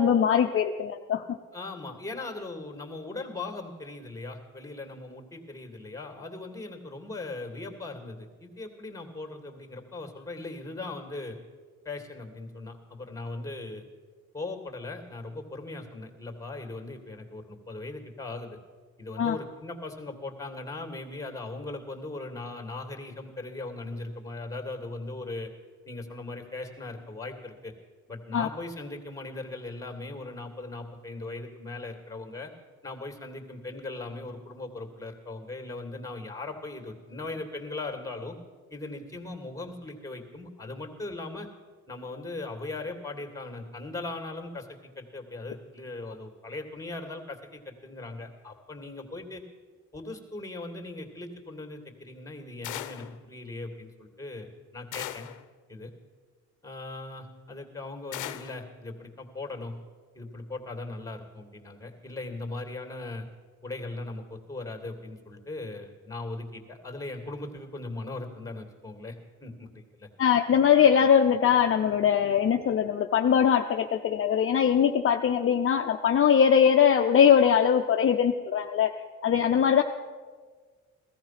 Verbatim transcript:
ரொம்ப மாறி போயிருக்குன்னு அர்த்தம். ஆமா. ஏன்னா, அதுல நம்ம உடல் பாகம் தெரியுது இல்லையா? வெளியில நம்ம முட்டி தெரியுது இல்லையா? அது வந்து எனக்கு ரொம்ப வியப்பா இருந்தது. இது எப்படி நான் போடுறது அப்படிங்கிறப்ப அவ சொல்றா, "இல்ல இதுதான் வந்து ஃபேஷன்" அப்படின்னு சொன்னா. அப்புறம் நான் வந்து கோவப்படல. நான் ரொம்ப பொறுமையா சொன்னேன். "இல்லப்பா, இது வந்து இப்ப எனக்கு ஒரு முப்பது வயது கிட்ட ஆகுது. இது ஆ. வந்து ஒரு சின்ன பசங்க போட்டாங்கன்னா, மேபி அது அவங்களுக்கு வந்து ஒரு நா நாகரீகம் கருதி அவங்க அணிஞ்சிருக்க மா அதாவது அது வந்து ஒரு நீங்க சொன்ன மாரி ஃபேஷனா இருக்க வாய்ப்பு இருக்கு. பட் ஆ. நான் போய் சந்திக்கும் மனிதர்கள் எல்லாமே ஒரு நாற்பது, நாற்பத்தி ஐந்து வயதுக்கு மேல இருக்கிறவங்க. நான் போய் சந்திக்கும் பெண்கள் எல்லாமே ஒரு குடும்ப பொறுப்புல இருக்கவங்க. இல்ல வந்து நான் யார போய் இது சின்ன வயது பெண்களா இருந்தாலும், இது நிச்சயமா முகம் சுளிக்க வைக்கும். அது மட்டும் இல்லாம நம்ம வந்து ஔவையாரே பாடியிருக்காங்க. "கந்தலானாலும் கசக்கி கட்டு" அப்படி அது அது பழைய துணியா இருந்தாலும் கசக்கி கட்டுங்கிறாங்க. அப்ப நீங்க போயிட்டு புதுசு துணிய வந்து நீங்க கிழிச்சு கொண்டு வந்து தைக்கிறீங்கன்னா, இது என்னன்னு எனக்கு புரியலையே அப்படின்னு சொல்லிட்டு நான் கேட்டேன் இது. ஆ அதுக்கு அவங்க வந்து, "இல்ல இது இப்படித்தான் போடணும். இது இப்படி போட்டா தான் நல்லாருக்கும்" அப்படின்னாங்க. "இல்ல இந்த மாரியான உடைகள்லாம் நமக்கு ஒத்து வராது" அப்படின்னு சொல்லிட்டு நான் ஒதுக்கிட்டேன். அதுல என் குடும்பத்துக்கு கொஞ்சம் மன வருத்தம் தான்னு வச்சுக்கோங்களேன். இந்த இதுல. ஆ இந்த மாதிரி எல்லாரும் இருந்துட்டா, நம்மளோட என்ன சொல்றது? நம்மளோட பண்பாடும் அடுத்த கட்டத்துக்கு நகரும். ஏன்னா, இன்னைக்கு பார்த்தீங்க அப்டின்னா, நம் பணம் ஏற ஏற உடையோட அளவு குறையுதுன்னு சொல்றாங்கல்ல. அது அந்த மாரி தான்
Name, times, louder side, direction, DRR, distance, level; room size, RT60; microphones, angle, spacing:
voice 1, 0.0-1.4 19.2-19.4 28.3-28.5 70.2-79.0 79.2-79.8, left 8 dB, 45° left, 5 dB, 0.7 m, -21 dB
voice 2, 1.5-11.4 11.8-13.8 14.3-18.6 19.0-25.5 25.9-27.7 28.1-32.5 32.8-38.4 38.7-41.5 41.9-49.4 49.9-54.5 54.7-55.3 55.7-55.9 56.6-59.8 60.1-63.3 63.6-69.2 69.4-70.1, left 2 dB, 10° left, 4 dB, 2.5 m, -39 dB
sound 1, 52.6-53.2 54.9-55.4 58.1-58.6, left 13 dB, 85° left, 0.7 m, -38 dB
16.5 x 14.0 x 5.9 m, 1.5 s
cardioid pair, 90°, 30 cm